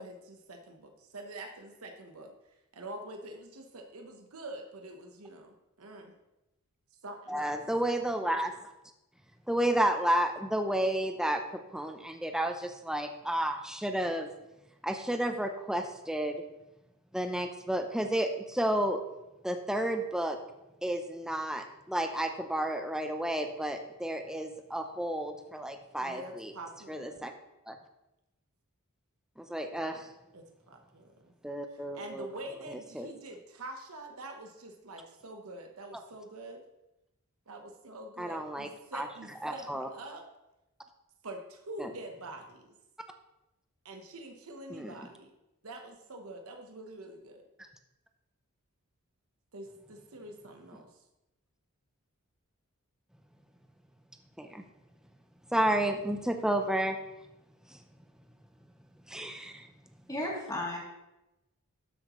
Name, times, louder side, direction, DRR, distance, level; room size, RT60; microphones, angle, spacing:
voice 1, 0.0-6.1 7.0-7.6 26.0-27.2 30.3-31.3 31.7-36.6 37.5-40.3 41.2-42.7 43.8-45.3 45.6-47.4 49.5-51.0, right 1 dB, 75° right, 4 dB, 1.0 m, -46 dB
voice 2, 7.3-8.5 9.5-11.4 11.7-14.3 14.8-16.4 17.1-19.0 19.4-20.4 20.8-26.5 26.9-27.3 27.7-27.8 29.5-30.1 31.4-32.3 32.7-33.1 38.2-39.1 39.4-39.9 41.8-41.9 44.7-44.9 54.4-54.6 55.5-57.0 59.1-59.7, right 1 dB, 5° right, 5 dB, 0.6 m, -31 dB
voice 3, 60.1-60.8, left 1 dB, 15° left, -4 dB, 2.8 m, -34 dB
12.5 x 7.8 x 3.1 m, 0.95 s
head